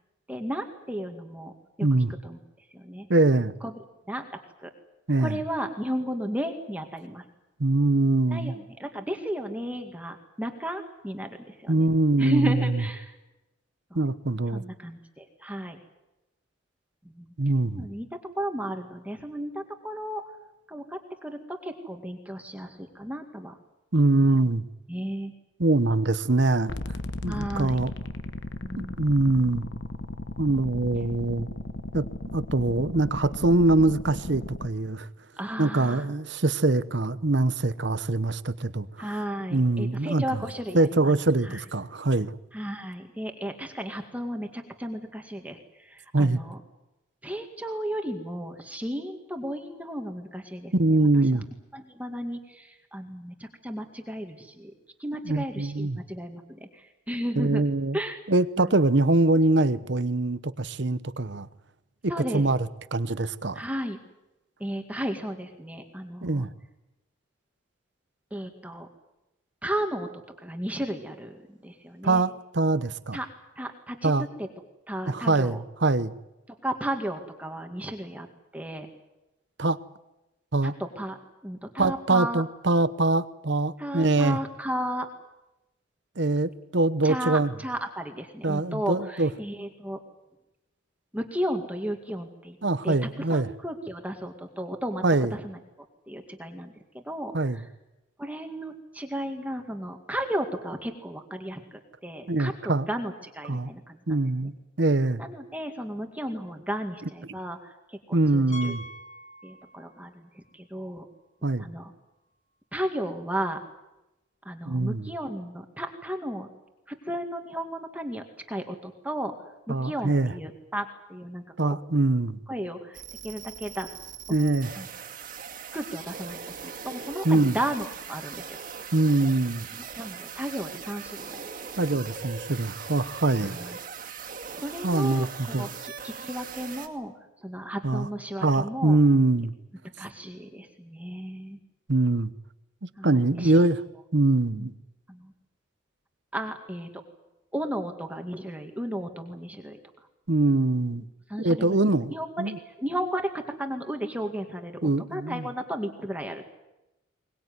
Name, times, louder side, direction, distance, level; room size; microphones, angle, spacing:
voice 1, 0.3-1.9 2.2-3.1 3.6-3.7 4.1-4.7 5.2-7.2 8.3-11.9 12.2-13.1 13.9-14.0 14.5-15.8 17.0-17.3 17.7-20.2 20.7-23.6 24.2-24.5 24.9-25.3 27.3-27.8 28.6-29.0 35.4-36.1 39.0-41.1 41.4-41.6 42.5-46.6 47.2-51.0 51.3-51.4 51.7-54.7 55.0-57.6 57.9-58.2 58.6-58.7 62.1-62.5 63.5-64.0 64.6-66.5 68.3-68.9 69.6-70.1 70.4-72.2 73.1-73.3 73.6-74.1 74.4-74.5 74.9-75.6 76.6-78.3 78.5-78.9 80.6-81.2 81.4-82.4 83.8-85.1 87.0-90.0 91.1-92.6 92.8-95.0 95.3-95.6 96.1-97.7 98.2-104.5 105.2-108.8 109.4-111.1 111.6-111.9 112.7-113.6 114.4-116.5 116.9-119.3 119.7-121.8 122.5-123.9 124.8-124.9 125.7-128.6 129.7-131.5 133.4-133.8 134.6-137.1 137.4-139.0 140.0-141.6 143.0-143.6 144.5-144.7 145.1-145.3 146.3-147.0 147.5-149.8 151.3-151.8 152.1-152.5 152.8-156.5, equal, 5° right, 2.0 m, -34 dB
voice 2, 1.8-2.1 3.1-3.5 5.1-5.4 7.6-8.5 11.7-12.8 13.9-14.6 17.4-17.9 23.9-24.7 25.6-26.7 27.2-27.9 29.0-29.6 30.4-31.5 31.9-35.1 35.6-38.9 39.5-40.2 40.7-42.4 46.1-46.4 50.8-51.5 55.2-56.0 57.4-58.0 58.3-61.5 62.0-63.6 66.2-66.5 72.0-73.2 74.0-74.3 75.1-76.1 79.6-79.8 80.5-80.7 81.8-84.4 86.2-87.5 88.4-89.3 92.6-93.5 95.0-95.3 97.3-97.6 102.3-102.9 103.4-103.7 104.1-105.2 108.1-108.8 111.4-111.7 114.7-115.1 119.7-120.3 121.6-122.4 124.3-124.7 127.2-127.6 128.9-129.7 131.8-133.6 134.8-135.7 137.8-138.1 138.4-139.5 141.9-142.3 143.0-143.8 144.1-144.7 150.3-151.0 151.4-152.1 152.4-152.6 154.8-155.4, right 2 dB, 60° right, 1.0 m, -23 dB
sound 1, 26.7-34.7, left 1 dB, 60° left, 1.3 m, -36 dB
Piano, 108.5-110.1 110.4-110.5 111.1-111.2 111.5-111.6 113.6-113.7, left 1 dB, 35° left, 2.9 m, -42 dB
sound 2, 122.9-136.9, right 6 dB, 40° right, 2.4 m, -40 dB
22.5 x 20.5 x 9.6 m
head